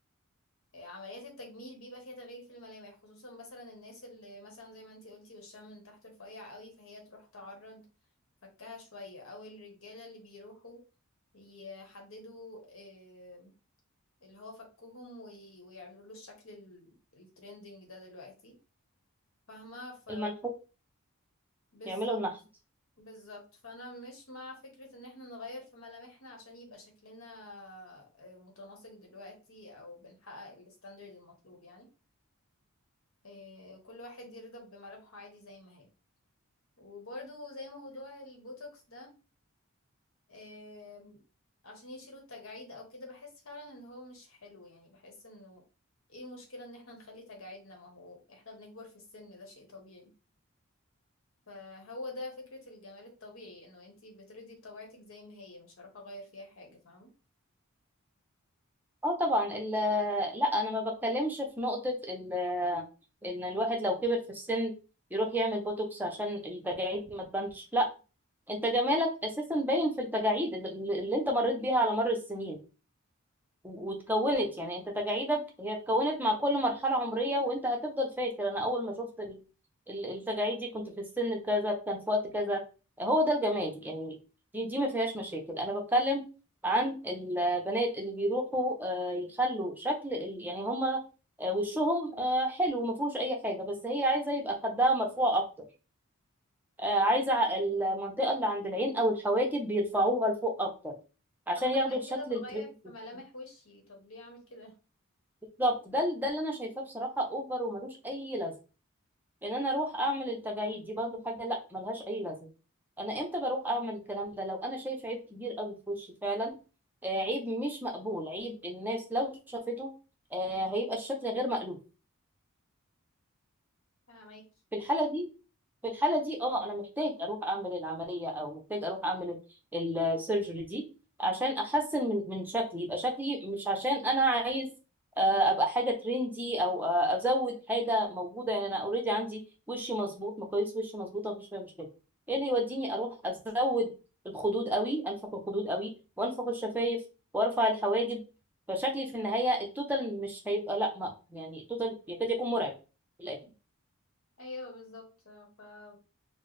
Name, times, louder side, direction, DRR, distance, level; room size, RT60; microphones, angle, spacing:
voice 1, 0.7-7.9 8.6-10.8 11.3-13.5 14.2-18.6 19.5-20.3 21.7-22.2 23.0-31.9 33.2-35.9 36.8-39.1 40.3-41.2 41.6-45.6 46.1-50.1 51.5-57.1 101.5-104.7 124.1-124.5 153.4-153.5 154.4-156.0, left 2 dB, 65° left, 1 dB, 1.1 m, -47 dB
voice 2, 21.9-22.3 59.0-62.9 63.2-64.7 65.1-67.9 68.5-72.6 73.6-79.4 79.9-82.6 83.0-84.2 84.5-86.2 86.6-91.0 91.4-95.4 96.8-100.9 101.5-102.0 102.3-102.6 105.6-108.5 109.4-112.5 113.0-116.6 117.0-119.9 120.3-121.8 124.7-125.2 125.8-129.4 129.7-130.8 131.2-134.7 135.2-139.4 139.7-141.7 142.3-143.9 144.2-145.9 146.2-147.0 147.3-148.2 148.7-152.7 153.2-153.4, equal, 10° right, 1 dB, 0.7 m, -30 dB
4.4 x 2.1 x 3.2 m, 0.33 s
head